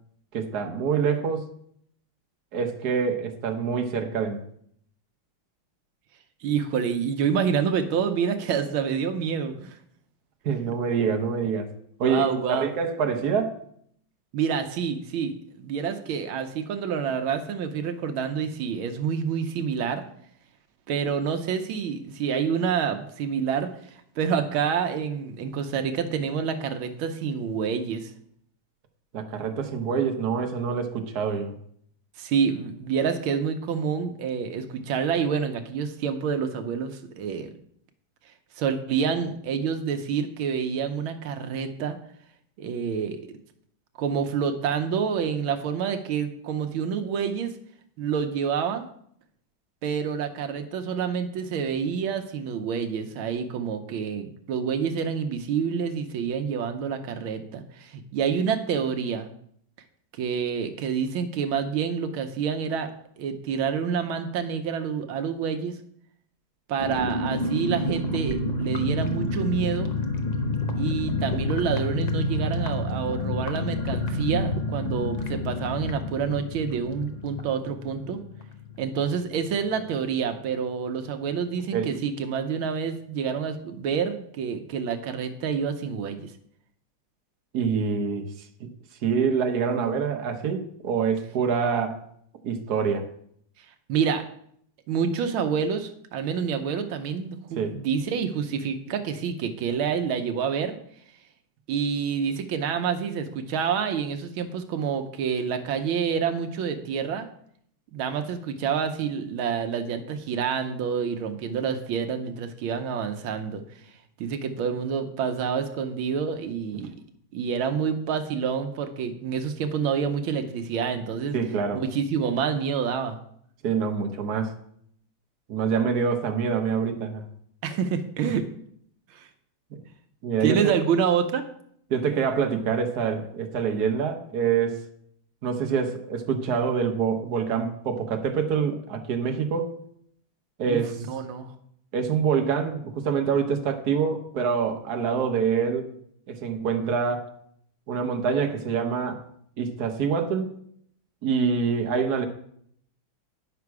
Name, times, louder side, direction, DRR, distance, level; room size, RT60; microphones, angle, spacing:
voice 1, 0.3-1.5 2.5-4.4 10.4-11.7 12.0-13.6 29.1-31.5 81.7-82.0 87.5-88.2 88.6-88.7 89.0-92.0 92.4-93.1 97.6-97.8 121.3-121.8 123.6-124.6 125.5-127.3 129.7-129.8 130.2-130.8 131.9-134.8 135.4-139.8 140.6-141.0 141.9-145.9 146.3-147.3 147.9-149.2 149.6-150.5 151.2-152.3, right 6 dB, 55° right, 5 dB, 1.5 m, -26 dB
voice 2, 6.4-9.8 12.0-12.7 14.3-20.0 20.9-28.1 32.2-37.5 38.6-42.0 42.6-43.2 44.0-47.5 48.0-48.9 49.8-59.3 60.2-62.9 63.2-65.8 66.7-69.9 70.8-78.2 78.8-86.3 93.9-94.2 94.9-100.8 101.7-107.3 107.9-113.6 114.2-116.9 117.3-121.4 121.7-123.2 127.6-128.5 129.1-129.3 130.4-131.5 140.7-141.5, right 7 dB, 85° right, 7 dB, 1.6 m, -28 dB
sound 1, 66.8-79.2 79.4-79.5 79.8-80.1, left 2 dB, 70° left, 0.4 m, -29 dB
10.5 x 5.9 x 4.7 m, 0.66 s
omnidirectional pair, 2.2 m